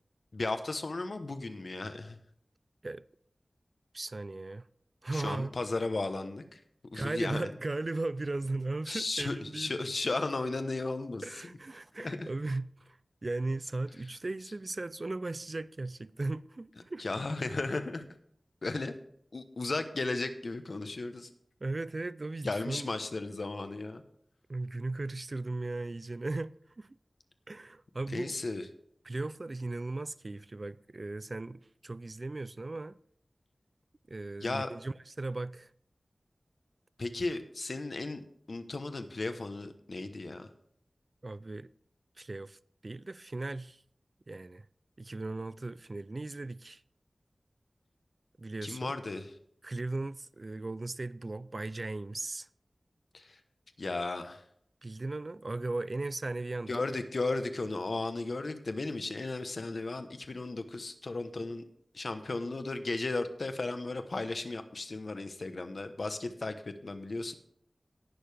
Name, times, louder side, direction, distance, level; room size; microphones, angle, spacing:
voice 1, 0.3-2.2 5.1-6.6 6.9-7.5 8.9-11.2 12.0-12.3 17.0-18.0 18.6-18.9 19.3-21.3 22.4-24.0 28.1-28.7 34.4-34.7 37.0-40.5 48.6-49.3 53.1-53.4 53.8-54.4 56.7-61.6 61.9-67.3, left 3 dB, 70° left, 0.9 m, -35 dB
voice 2, 3.9-4.7 5.0-5.5 6.9-9.8 11.2-13.0 13.2-17.1 21.6-22.9 24.5-26.9 27.5-28.4 29.0-33.0 34.1-35.7 41.2-41.7 42.2-43.8 44.3-44.7 45.0-46.8 48.4-48.9 49.6-52.5 54.8-56.8, right 2 dB, 50° right, 0.3 m, -37 dB
18.5 x 6.6 x 3.4 m
wide cardioid pair, 70°, 0 cm